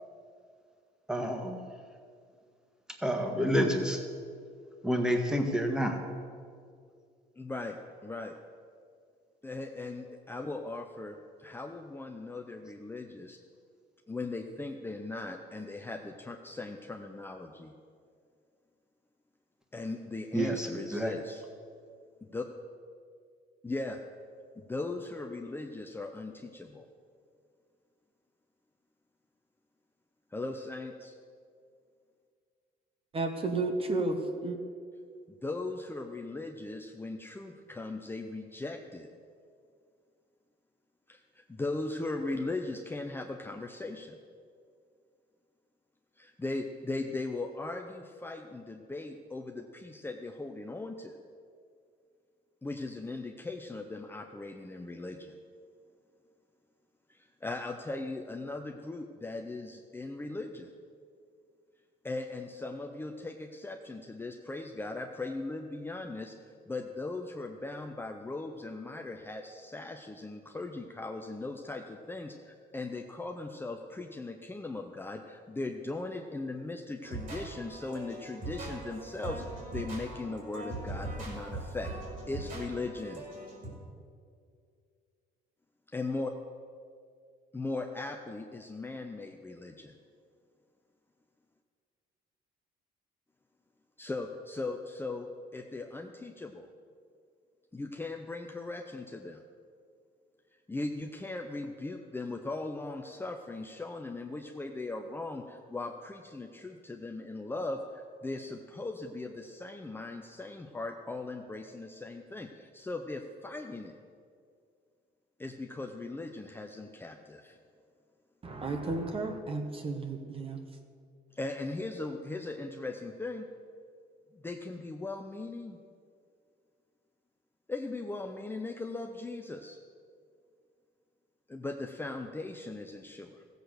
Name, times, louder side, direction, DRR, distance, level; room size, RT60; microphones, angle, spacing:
voice 1, 1.1-1.6 3.0-4.0 4.8-6.0 20.3-21.1, equal, 5° right, 4 dB, 1.7 m, -29 dB
voice 2, 7.4-7.8 8.0-8.4 9.4-13.4 14.1-17.7 19.7-21.4 22.2-22.5 23.6-24.0 24.6-26.9 30.3-31.1 35.4-39.1 41.1-44.2 46.2-51.2 52.6-55.3 57.1-60.7 62.0-66.3 66.7-79.4 79.7-81.9 82.3-83.3 85.9-86.3 87.5-89.9 94.0-96.7 97.7-99.4 100.7-114.0 115.4-117.6 121.3-123.5 124.3-125.8 127.7-129.8 131.5-133.4, left 2 dB, 15° left, 3 dB, 0.7 m, -38 dB
voice 3, 33.1-34.2 34.4-34.6 118.4-120.6, right 3 dB, 35° right, 5 dB, 1.5 m, -32 dB
sound 1, 77.0-83.7, right 2 dB, 50° right, 4.0 m, -41 dB
15.0 x 8.0 x 6.7 m, 2.2 s
cardioid pair, 110°, 17 cm